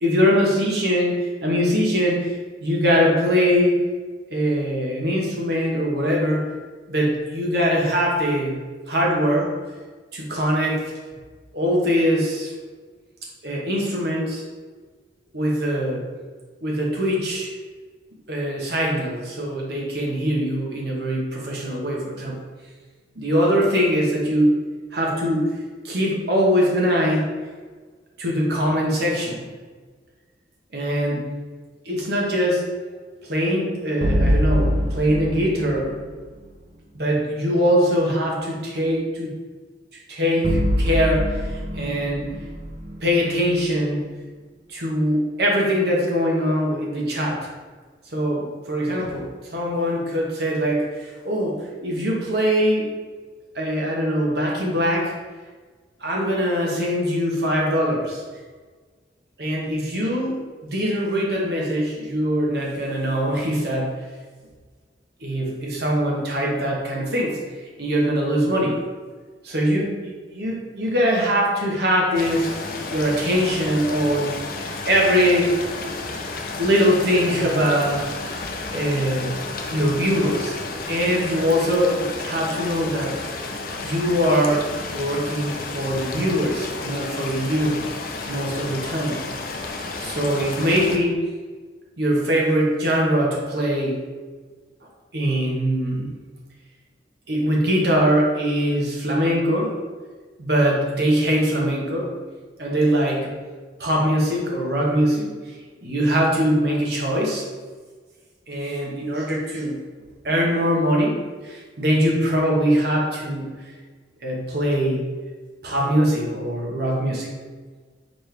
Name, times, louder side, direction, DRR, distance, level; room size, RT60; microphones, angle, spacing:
voice 1, 0.0-1.2 1.4-2.3 2.6-3.8 4.3-6.5 6.9-8.6 8.9-9.5 10.1-10.8 11.5-12.5 13.4-14.4 15.3-16.0 16.6-17.5 18.3-22.4 23.2-24.6 24.9-25.5 25.8-27.2 28.2-29.5 30.7-31.3 31.8-32.6 33.2-35.9 36.9-39.3 40.1-42.3 43.0-44.0 44.7-47.5 48.1-52.9 53.5-55.1 56.0-58.2 59.4-64.0 65.2-67.4 67.8-68.7 69.4-72.5 72.9-74.4 74.9-75.9 76.6-78.1 78.5-79.3 79.7-80.5 80.9-83.2 83.8-84.6 84.9-87.8 88.3-89.2 90.0-91.2 92.0-94.1 95.1-96.2 97.3-99.8 100.4-102.1 102.6-103.4 103.8-105.3 105.8-107.4 108.5-109.8 110.2-113.5 114.2-115.0 115.6-117.3, equal, 60° right, -2 dB, 1.0 m, -22 dB
sound 1, 34.0-36.2 40.4-43.7, equal, 40° right, 0.4 m, -24 dB
sound 2, 72.1-91.0, left 3 dB, 55° left, 0.4 m, -32 dB
4.3 x 3.1 x 3.3 m, 1.4 s
head